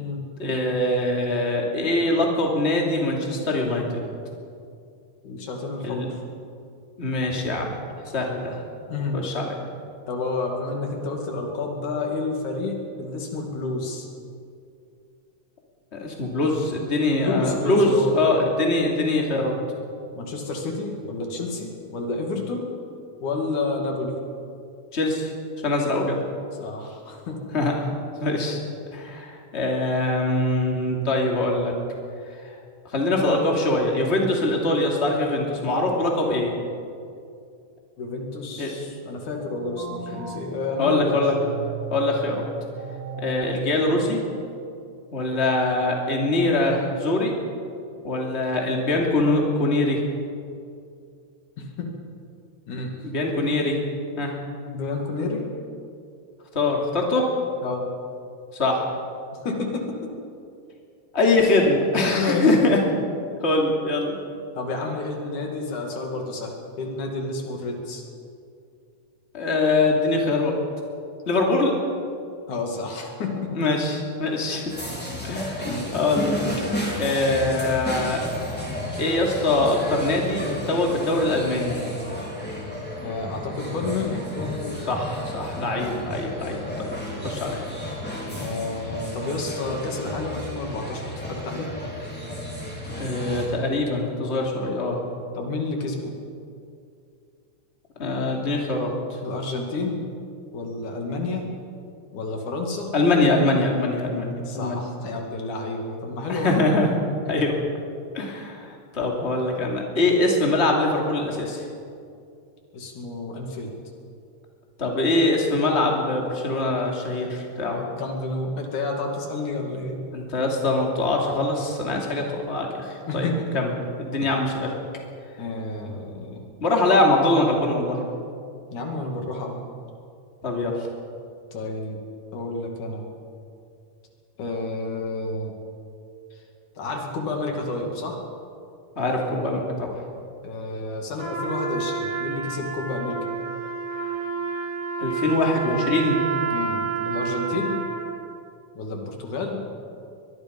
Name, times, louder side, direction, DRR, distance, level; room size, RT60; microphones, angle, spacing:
voice 1, 0.4-4.1 5.8-6.1 7.0-7.8 8.1-8.6 9.1-9.5 15.9-19.5 24.9-25.3 25.6-26.2 27.5-27.9 28.2-28.6 28.9-31.7 32.9-36.5 38.6-38.7 40.8-41.3 41.9-42.4 43.2-44.2 45.1-47.3 48.0-50.0 53.0-53.8 54.2-54.3 56.5-57.2 58.5-58.8 61.1-62.8 63.4-64.1 69.3-70.5 71.3-71.7 73.5-74.7 75.2-76.4 77.0-78.2 79.0-81.7 84.9-86.9 87.2-87.6 93.0-95.0 98.0-99.2 102.9-104.8 106.3-106.9 107.3-107.6 108.1-111.6 114.8-117.8 120.1-123.3 123.5-123.7 124.0-124.7 126.6-128.0 130.4-130.7 139.0-139.9 145.0-146.2, left 2 dB, 20° left, 0 dB, 2.8 m, -23 dB
voice 2, 5.2-6.2 8.9-9.2 10.1-14.1 17.2-18.5 20.1-22.7 23.2-24.2 26.6-27.4 38.0-41.2 51.6-51.9 52.7-53.1 54.6-55.4 57.6-57.9 59.4-60.1 62.0-62.6 64.5-68.0 72.5-73.6 75.6-76.0 83.0-84.7 85.6-85.7 88.4-91.7 95.4-96.1 99.2-100.0 100.5-101.5 102.1-102.9 104.5-106.7 112.7-113.8 117.2-117.3 117.7-120.1 123.1-123.6 124.2-124.3 125.4-126.4 128.7-129.6 131.5-132.0 132.3-133.0 134.4-135.5 136.3-136.4 136.8-138.2 140.4-143.3 146.5-147.8 148.8-149.6, left 3 dB, 80° left, 2 dB, 3.8 m, -30 dB
sound 1, 39.3-44.8, right 6 dB, 70° right, 4.8 m, -38 dB
sound 2, 74.7-93.5, left 1 dB, 5° left, 3.9 m, -33 dB
Trumpet, 141.2-148.2, right 4 dB, 85° right, 7.2 m, -29 dB
23.0 x 21.5 x 5.4 m, 2.4 s
omnidirectional pair, 3.5 m